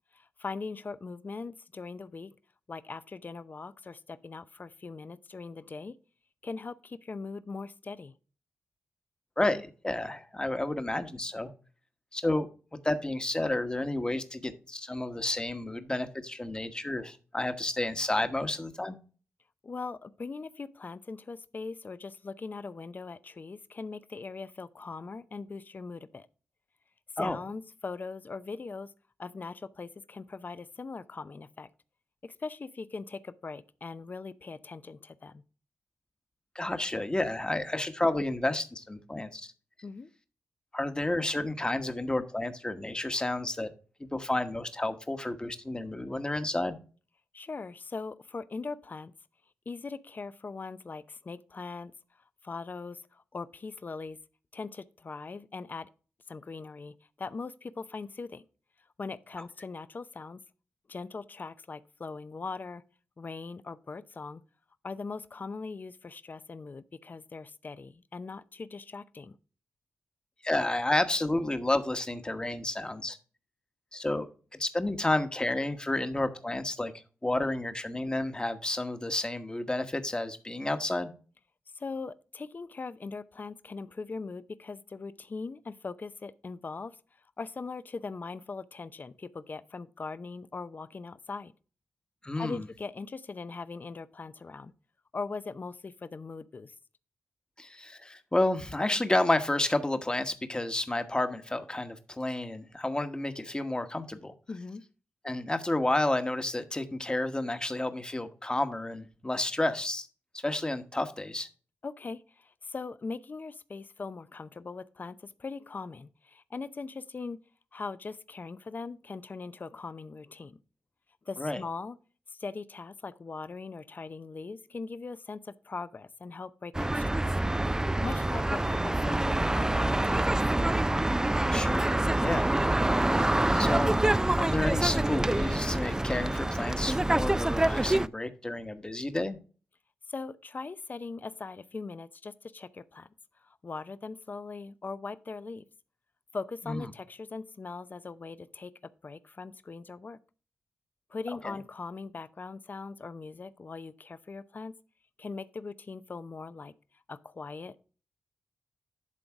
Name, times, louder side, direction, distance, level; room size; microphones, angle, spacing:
voice 1, 0.1-2.3 2.7-6.0 6.4-8.1 19.6-26.3 27.1-28.9 29.2-31.7 32.2-35.4 39.8-40.1 47.3-49.1 49.7-51.9 52.4-54.2 54.5-55.9 56.3-58.4 59.0-60.4 60.9-62.8 63.2-64.4 64.8-69.4 81.7-87.0 87.4-91.5 92.3-94.7 95.1-96.7 104.5-104.8 111.8-117.4 117.7-120.6 121.3-122.0 122.3-127.3 128.0-130.4 140.1-143.1 143.4-145.6 146.3-148.7 149.0-150.2 151.1-154.7 155.2-156.7 157.1-157.8, left 4 dB, 40° left, 0.5 m, -40 dB
voice 2, 9.4-11.5 12.1-12.5 12.7-19.0 27.2-27.4 36.5-39.5 40.7-43.7 44.0-46.8 59.4-59.5 70.4-73.2 73.9-74.3 74.6-81.1 92.2-92.7 97.6-104.3 105.2-110.1 110.3-111.5 121.4-121.6 131.5-132.5 133.6-134.0 134.3-139.4 146.7-146.9 151.4-151.5, left 2 dB, 20° left, 1.1 m, -31 dB
sound 1, 126.7-138.1, right 1 dB, 15° right, 0.4 m, -26 dB
11.0 x 3.9 x 4.7 m
supercardioid pair, 50°, 5 cm